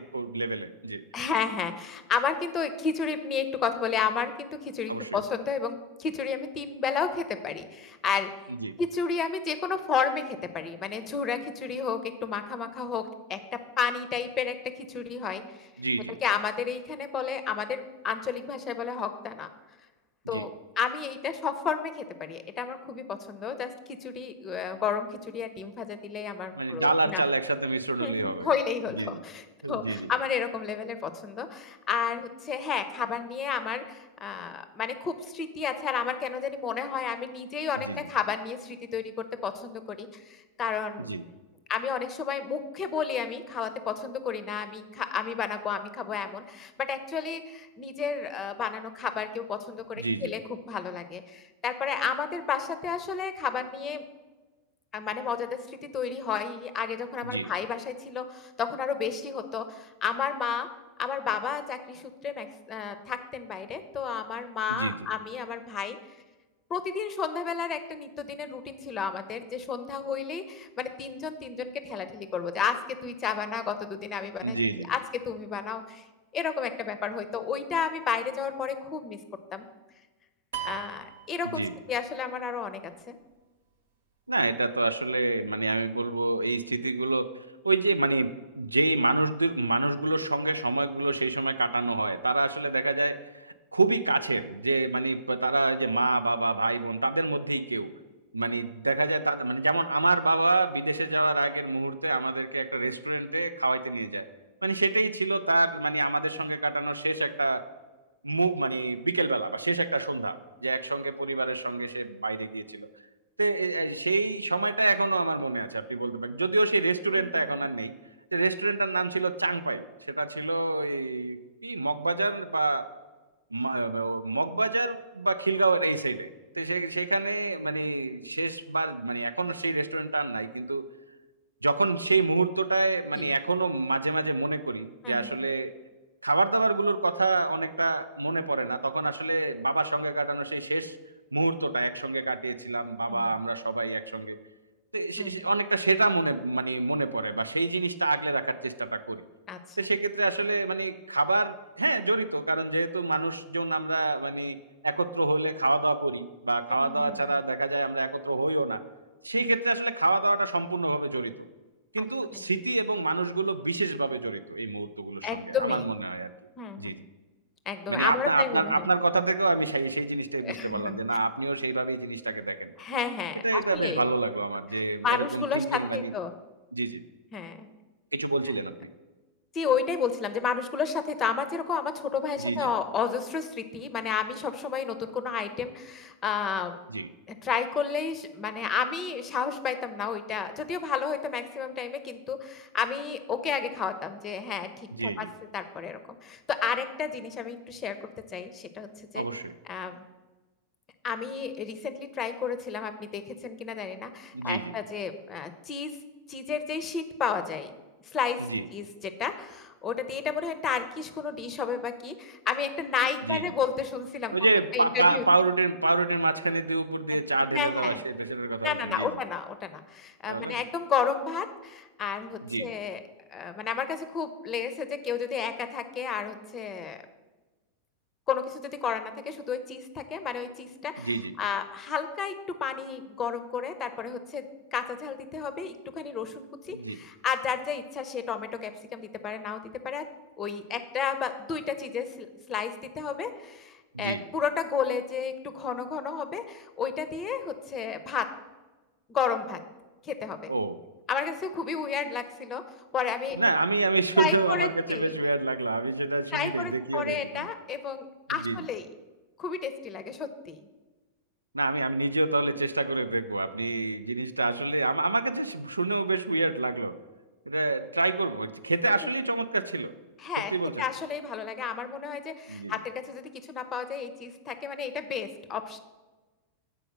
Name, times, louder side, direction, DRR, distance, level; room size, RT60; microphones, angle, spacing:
voice 1, 0.0-1.0 4.9-5.2 8.6-8.7 15.8-16.2 20.3-20.5 26.5-28.5 29.0-29.2 29.6-30.1 37.8-38.0 41.0-41.2 49.9-50.3 57.2-57.5 64.7-65.1 74.4-74.9 81.4-81.7 84.3-87.3 87.6-97.9 98.3-104.3 104.6-107.6 108.2-112.9 113.4-117.9 118.3-122.9 123.5-126.3 126.5-130.8 131.6-135.8 136.2-141.0 141.3-144.4 144.9-149.2 149.8-154.6 154.8-158.8 159.2-161.3 161.9-166.3 166.8-167.0 167.9-172.7 173.4-176.1 176.7-177.0 178.1-178.9 182.4-182.7 186.9-187.1 194.9-195.3 199.1-199.5 204.3-204.7 208.4-208.7 213.2-213.5 214.3-219.1 220.3-220.6 222.4-222.7 231.0-231.3 236.7-237.0 243.9-244.2 250.5-250.8 253.4-257.5 258.3-258.6 261.5-267.0 267.5-269.9 270.4-270.8 272.5-272.8, right 2 dB, 80° right, 13 dB, 0.4 m, -27 dB
voice 2, 1.1-8.3 8.8-13.0 13.3-13.4 13.8-14.5 14.9-15.7 16.2-19.5 20.3-20.5 20.8-23.7 24.0-27.2 28.0-41.1 41.7-50.4 50.7-54.0 54.9-60.7 61.0-66.0 66.7-72.8 73.0-74.6 74.9-75.0 75.2-76.1 76.3-79.2 79.5-79.7 80.6-81.6 81.9-82.8 83.1-83.2 117.1-117.6 133.1-133.3 135.0-135.3 143.1-143.3 145.2-145.3 149.5-149.8 156.7-157.2 162.3-162.4 165.2-165.9 166.6-166.9 167.7-168.9 170.4-171.0 172.8-174.1 175.0-176.3 177.3-177.7 179.5-186.8 187.3-194.7 195.0-195.3 195.5-198.0 198.3-198.9 199.1-199.2 199.7-200.0 201.0-206.0 206.3-207.8 208.1-214.3 214.7-215.2 217.5-218.0 218.6-223.0 223.3-227.0 228.3-231.1 231.4-232.3 232.6-234.4 234.7-240.0 240.4-248.2 249.1-249.6 250.0-250.5 251.1-252.6 252.9-253.4 254.2-255.1 256.3-258.9 259.4-260.6 270.2-270.5 270.8-275.8, left 6 dB, 25° left, 10 dB, 0.7 m, -32 dB
sound 1, 80.5-82.2, right 11 dB, 65° right, 0.8 m, -39 dB
7.6 x 4.8 x 6.3 m, 1.2 s
figure-of-eight pair, 90°, 0 cm